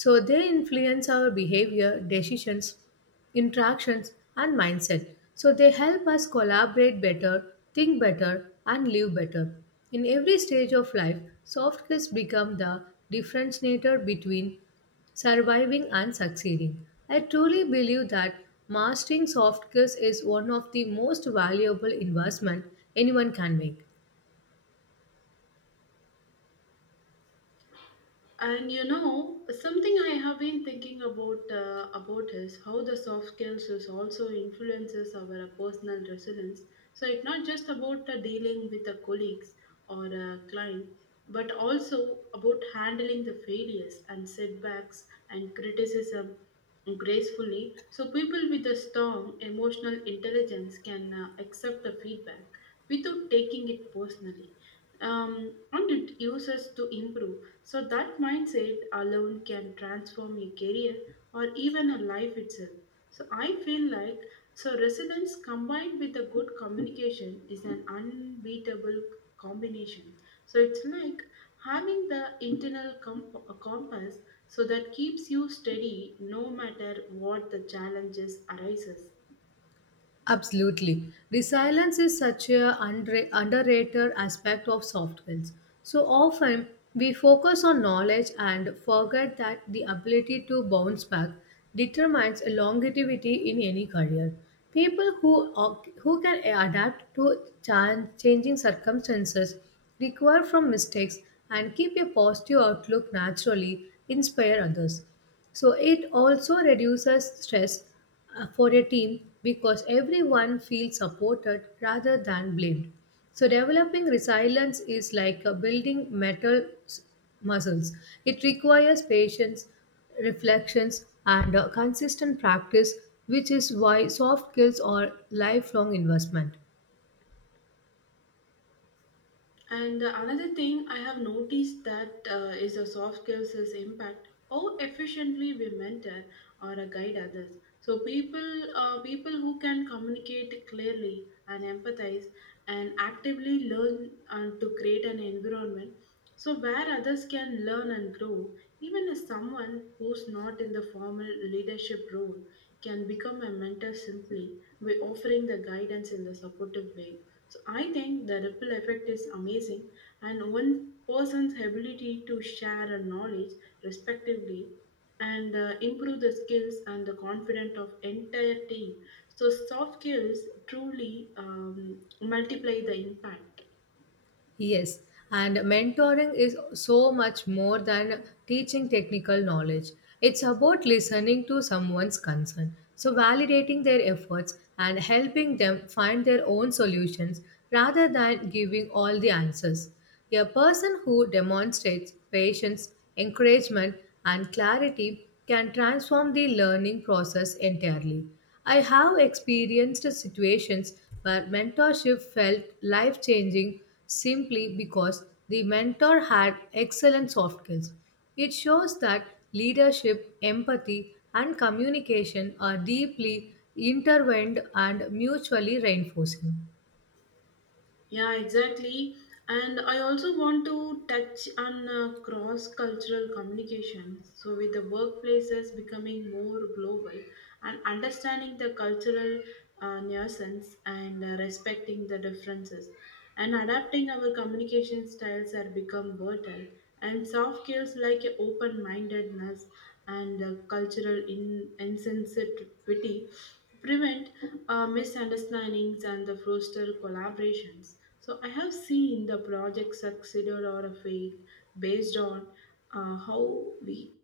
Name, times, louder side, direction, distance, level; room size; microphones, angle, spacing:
voice 1, 0.0-2.7 3.3-4.1 4.4-5.0 5.4-7.5 7.7-8.4 8.7-9.6 9.9-12.8 13.1-14.6 15.2-16.8 17.1-18.3 18.7-22.6 23.0-23.7 80.3-85.5 85.8-86.7 86.9-91.3 91.7-94.4 94.7-99.5 100.0-101.2 101.5-103.8 104.1-105.0 105.5-107.8 108.3-112.9 113.4-117.0 117.4-119.6 120.1-121.0 121.3-122.9 123.3-126.5 174.6-174.9 175.3-179.9 180.2-184.4 184.8-187.4 187.7-189.9 190.3-192.0 192.3-192.9 193.2-194.0 194.2-195.2 195.5-198.2 198.7-200.9 201.2-203.8 204.1-205.2 205.5-207.9 208.4-209.2 209.5-211.0 211.3-216.7, left 3 dB, 60° left, 1.1 m, -25 dB
voice 2, 28.4-36.6 37.0-39.4 39.9-40.9 41.3-44.8 45.3-46.3 46.9-52.4 52.9-54.4 55.0-57.4 57.7-61.0 61.3-62.7 63.2-64.2 64.6-69.1 69.4-70.1 70.5-74.2 74.6-79.0 129.7-134.2 134.5-137.5 137.9-141.2 141.5-145.9 146.4-148.5 148.8-152.4 152.8-154.5 154.8-157.2 157.5-159.9 160.2-163.5 163.8-164.7 165.2-173.4 218.1-236.7 237.0-243.5 243.8-247.8 248.3-251.4 251.8-252.5 252.9-254.1, left 2 dB, 90° left, 3.7 m, -32 dB
28.0 x 11.5 x 4.1 m
head